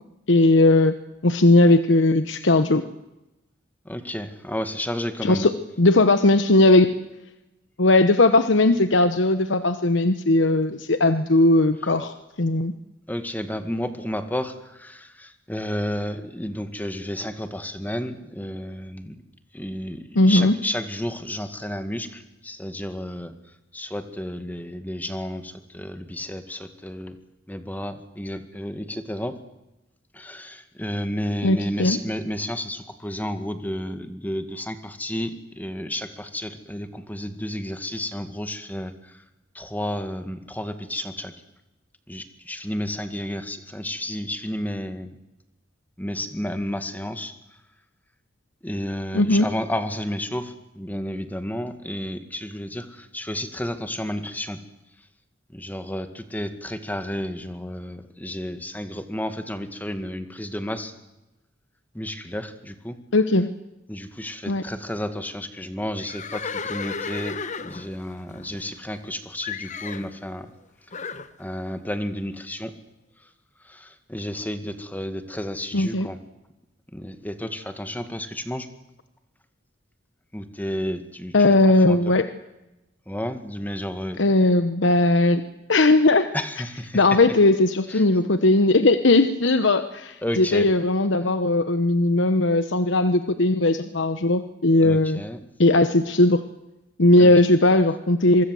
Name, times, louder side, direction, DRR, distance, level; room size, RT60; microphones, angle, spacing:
voice 1, 0.3-0.9 1.2-2.8 5.2-5.5 5.8-6.9 7.8-12.7 20.2-20.5 31.4-32.0 49.1-49.4 63.1-63.5 64.5-64.6 75.7-76.1 81.3-82.2 84.2-85.4 85.7-86.3 86.9-95.2 95.6-96.4 97.0-98.4, left 2 dB, 70° left, 10 dB, 1.0 m, -18 dB
voice 2, 3.8-5.5 13.1-19.2 19.5-27.2 27.5-29.4 30.1-39.2 39.5-41.3 42.1-45.2 46.0-47.6 48.6-54.6 55.0-55.1 55.5-60.9 61.9-63.0 63.9-70.5 71.0-71.1 71.4-72.7 73.2-73.3 73.6-76.2 76.9-78.7 80.3-82.1 83.1-84.2 86.3-87.2 87.9-88.0 90.2-90.7 94.8-95.4 97.2-97.4, left 1 dB, 10° left, 8 dB, 2.0 m, -32 dB
Livestock farm animals working animals, 66.0-69.1 69.4-70.1 70.9-71.3, left 5 dB, 40° left, 1.2 m, -34 dB
25.0 x 24.0 x 7.8 m, 0.97 s
head